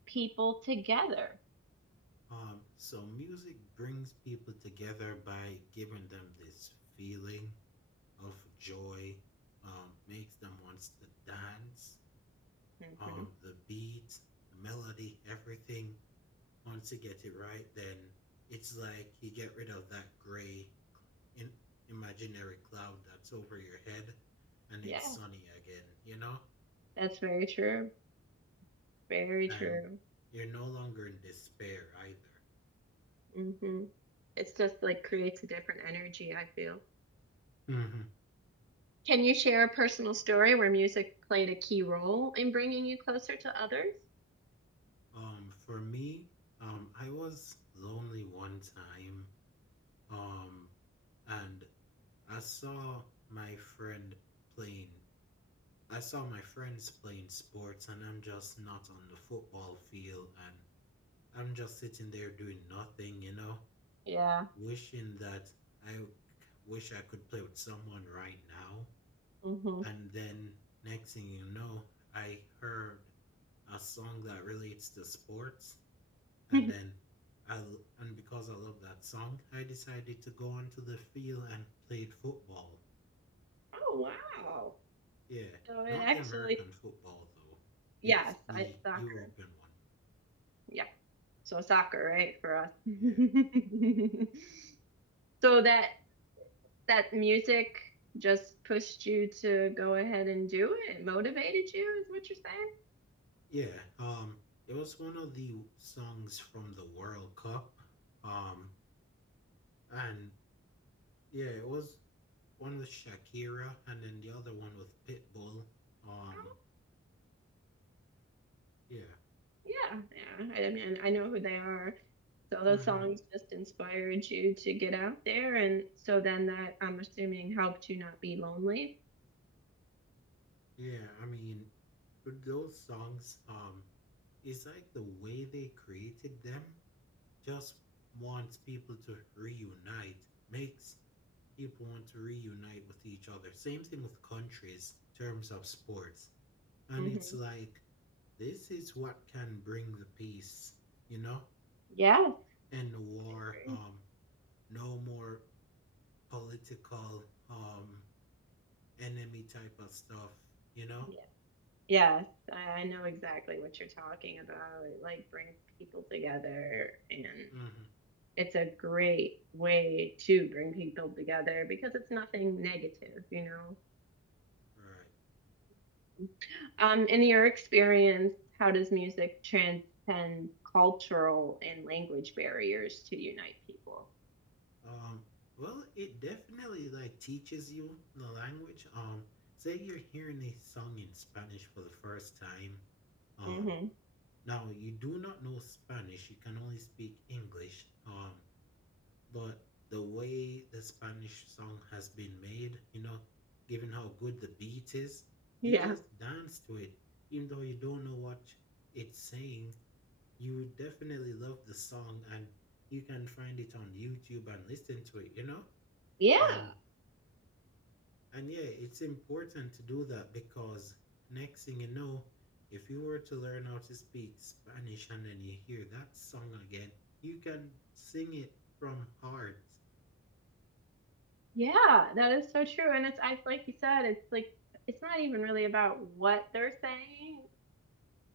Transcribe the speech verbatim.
people together? Um, so music brings people together by giving them this feeling of joy, um, makes them want to dance. Hmm. Um, the beat, the melody, everything. Once you get it right, then it's like you get rid of that gray in, imaginary cloud that's over your head, and it's Yeah, sunny again, you know? that's very true. Very And true. you're no longer in despair either. Hmm. It's just like creates a different energy, I feel. Hmm. Can you share a personal story where music played a key role in bringing you closer to others? Um, for me, um, I was lonely one time, um, and I saw my friend playing. I saw my friends playing sports, and I'm just not on the football field, and I'm just sitting there doing nothing, you know, Yeah. wishing that I wish I could play with someone right now. Hmm. And then next thing you know, I heard a song that relates to sports, and then I l- and because I love that song, I decided to go onto the field and played football. Oh, wow. Yeah, So it not the actually, American football though. yes, It's I the soccer. European one. Yeah. So soccer, right, for us. Yeah. So that that music just pushed you to go ahead and do it? It motivated you, is what you're saying? Yeah, um it was one of the songs from the World Cup. Um and yeah, it was one with Shakira and then the other one with Pitbull. Um Oh, yeah. yeah, yeah. I mean, I know who they are. So those Mhm. songs just inspired you to get out there, and so then that, I'm assuming, helped you not be lonely? Yeah, I mean, with those songs, um, it's like the way they created them just wants people to reunite, makes people want to reunite with each other. Same thing with countries in terms of sports. And it's Mhm. like, this is what can bring the peace, you know, Yes, and the I war. agree. Um, no more political um enemy type of stuff, you know? Yeah. Yes, I I know exactly what you're talking about. It, like, brings people together, and Hmm. it's a great way to bring people together because it's nothing negative, you know? Right. Um, in your experience, how does music transcend cultural and language barriers to unite people? Um, well, it definitely like teaches you the language. Um, say you're hearing a song in Spanish for the first time. Um, Mhm. Now you do not know Spanish, you can only speak English. Um, but the way the Spanish song has been made, you know, given how good the beat is, you Yeah. just dance to it, even though you don't know what it's saying. You would definitely love the song, and you can find it on YouTube and listen to it, you know? Yeah. And and yeah, it's important to do that because next thing you know, if you were to learn how to speak Spanish and then you hear that song again, you can sing it from heart. Yeah, that is so true, and it's, I like you said, it's like, it's not even really about what they're saying,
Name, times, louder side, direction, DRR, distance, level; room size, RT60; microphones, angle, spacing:
voice 1, 0.1-1.3 12.8-13.3 24.8-25.2 27.0-27.9 29.1-30.0 33.3-33.9 34.4-36.8 39.1-43.9 64.1-64.5 69.4-69.8 76.5-76.7 83.7-84.7 85.7-86.6 88.0-89.0 90.7-90.9 91.5-94.7 95.4-95.9 96.4-96.5 96.9-97.9 98.1-102.7 116.3-116.5 119.6-121.9 122.5-123.2 123.5-128.9 147.0-147.2 151.9-152.3 153.6-153.8 161.9-165.5 165.9-167.5 168.4-173.7 176.2-178.3 178.6-179.8 180.1-180.5 180.7-183.5 183.9-184.0 193.4-193.9 205.6-205.9 216.2-216.7 231.5-234.4 235.0-237.5, right 3 dB, 55° right, 8 dB, 1.1 m, -31 dB
voice 2, 2.3-6.7 7.0-7.5 8.2-9.2 9.6-11.9 13.0-14.2 14.5-16.0 16.6-18.1 18.5-20.7 21.3-21.5 21.9-24.1 24.7-26.4 29.5-29.8 30.3-32.4 37.7-38.1 45.1-46.3 46.6-49.3 50.1-50.7 51.3-51.7 52.2-53.0 53.3-54.2 54.6-55.0 55.9-60.6 61.3-63.6 64.6-65.4 65.8-66.1 66.4-68.9 69.8-70.6 70.8-71.8 72.1-73.0 73.7-75.8 76.5-76.9 77.4-82.8 85.3-85.6 85.9-87.6 88.0-88.1 88.5-89.7 93.0-93.2 103.5-104.4 104.7-107.9 108.2-108.7 109.9-110.3 111.3-112.0 112.6-115.6 116.0-116.5 118.9-119.2 122.7-123.0 130.8-131.7 132.2-133.8 134.4-136.7 137.4-137.7 138.1-140.1 140.5-140.9 141.6-146.3 146.9-147.7 148.4-150.7 151.1-151.4 152.7-154.0 154.7-155.4 156.3-158.0 159.0-160.4 160.7-161.1 167.5-167.9 174.8-175.1 184.8-185.2 185.6-189.2 189.6-192.8 193.4-193.7 194.4-198.4 199.3-199.5 199.9-203.2 203.7-205.2 205.6-206.9 207.3-208.5 208.9-209.7 210.4-212.5 212.9-215.6 216.4-216.7 218.3-220.9 221.3-222.2 222.7-226.9 227.2-228.5 228.8-229.5, left 1 dB, 55° left, 3 dB, 2.5 m, -45 dB
12.5 x 4.7 x 7.5 m, 0.31 s
head